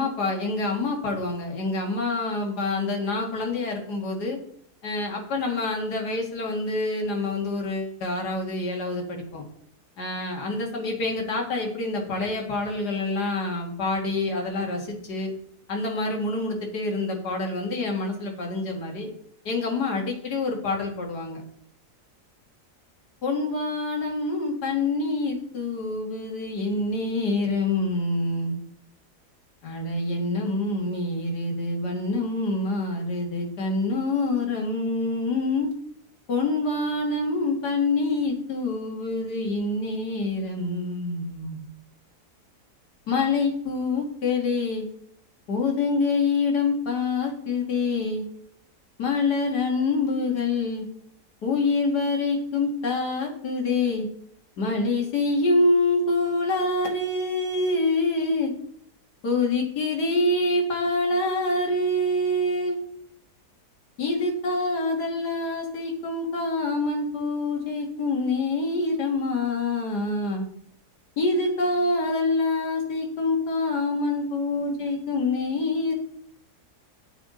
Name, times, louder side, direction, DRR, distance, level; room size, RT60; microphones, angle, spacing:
voice 1, 0.0-4.4 4.8-9.5 10.0-15.3 15.7-19.1 19.5-21.4 23.2-28.6 29.6-35.7 36.3-41.6 43.1-44.9 45.5-48.2 49.0-50.9 51.4-54.1 54.6-58.5 59.2-62.8 64.0-70.5 71.2-75.9, left 2 dB, 75° left, 1 dB, 2.3 m, -26 dB
8.3 x 8.3 x 3.8 m, 0.68 s
omnidirectional pair, 1.8 m